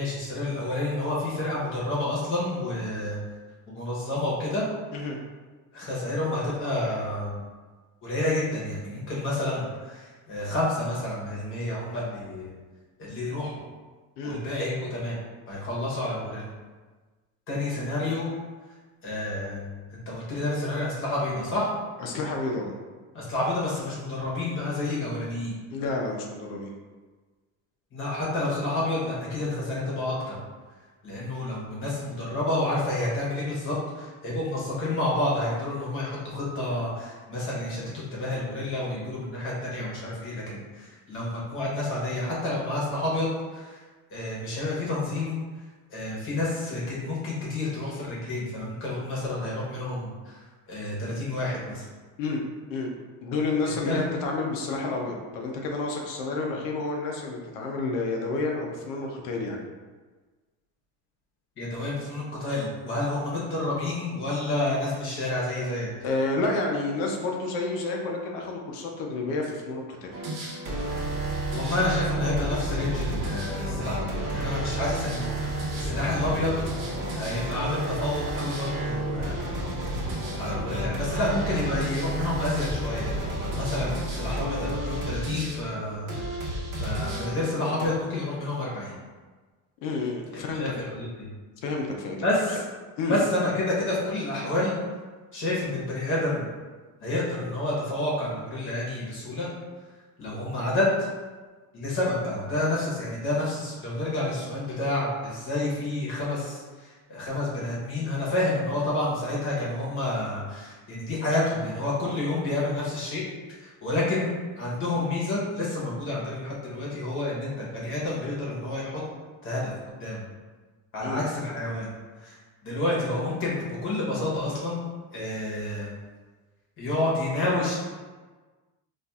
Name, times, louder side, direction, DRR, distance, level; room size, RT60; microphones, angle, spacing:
voice 1, 0.0-3.2 3.7-4.6 5.7-7.4 8.0-12.5 13.0-13.5 14.2-15.2 15.5-16.5 17.5-18.3 19.0-21.7 23.1-25.6 27.9-30.3 31.0-43.8 44.1-45.4 45.9-51.9 53.8-54.0 61.6-65.9 71.5-76.5 77.1-79.4 80.4-86.3 86.8-88.9 90.3-91.3 92.2-92.6 93.1-94.8 95.3-96.4 97.0-99.5 100.2-101.1 101.7-113.2 113.6-119.0 119.4-119.7 120.0-120.2 120.9-121.9 122.2-124.9 125.1-125.9 126.8-127.7, left 2 dB, 35° left, -6 dB, 1.1 m, -29 dB
voice 2, 22.0-22.7 25.7-26.7 52.2-52.4 52.7-52.9 53.2-59.6 66.0-70.2 89.8-90.7 91.6-92.6 93.0-93.2 121.0-121.2, left 3 dB, 75° left, 1 dB, 0.6 m, -30 dB
sound 1, 70.1-87.9, right 1 dB, 65° right, 0.9 m, -31 dB
4.0 x 2.5 x 2.3 m, 1.3 s
cardioid pair, 160°, 34 cm